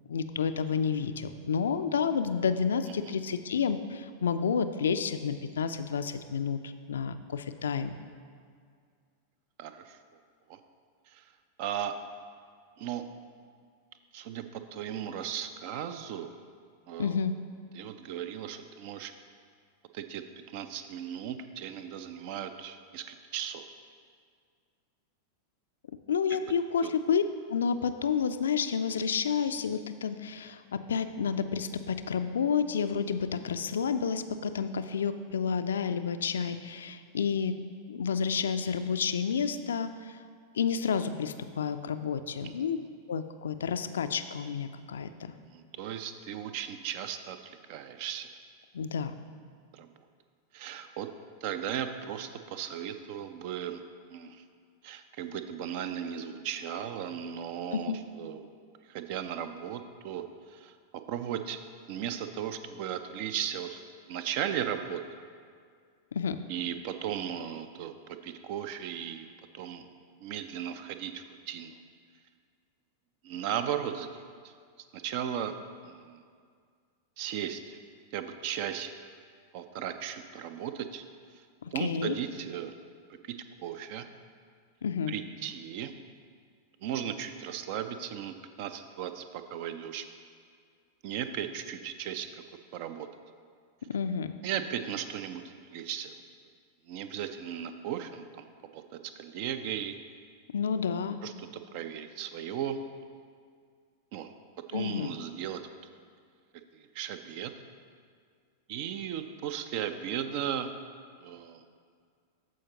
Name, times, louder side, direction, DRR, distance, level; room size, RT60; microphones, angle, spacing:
voice 1, 0.1-8.0 17.0-17.3 26.1-27.2 27.5-37.6 37.9-40.2 40.5-42.8 43.1-45.3 48.7-49.1 57.7-58.0 66.1-66.4 81.6-82.2 84.8-85.1 93.9-94.3 100.5-101.2 104.7-105.1, left 6 dB, 65° left, 10 dB, 0.4 m, -30 dB
voice 2, 9.6-10.0 10.5-10.6 11.1-11.3 11.6-11.9 12.8-13.0 14.1-16.3 16.9-17.2 17.7-19.1 19.9-23.7 26.8-26.9 42.4-42.5 45.5-48.3 49.7-49.9 50.5-51.1 51.4-53.8 54.1-54.4 54.8-58.5 58.9-60.8 61.1-61.6 61.9-63.8 64.1-65.0 66.5-67.9 68.2-69.3 69.5-69.9 70.2-71.8 73.2-74.5 74.9-75.5 75.8-76.2 77.2-77.8 78.1-78.9 79.5-81.0 81.3-81.4 81.7-82.7 83.1-84.1 85.1-85.9 86.8-90.0 91.0-92.3 92.7-93.1 94.4-96.1 96.9-98.5 98.7-98.8 99.2-100.0 101.2-102.8 104.1-104.3 104.7-105.6 106.7-107.5 108.7-110.7 111.2-111.6, right 9 dB, 45° right, 9 dB, 0.4 m, -36 dB
13.5 x 5.0 x 2.9 m, 2.1 s
figure-of-eight pair, 90°, 0 cm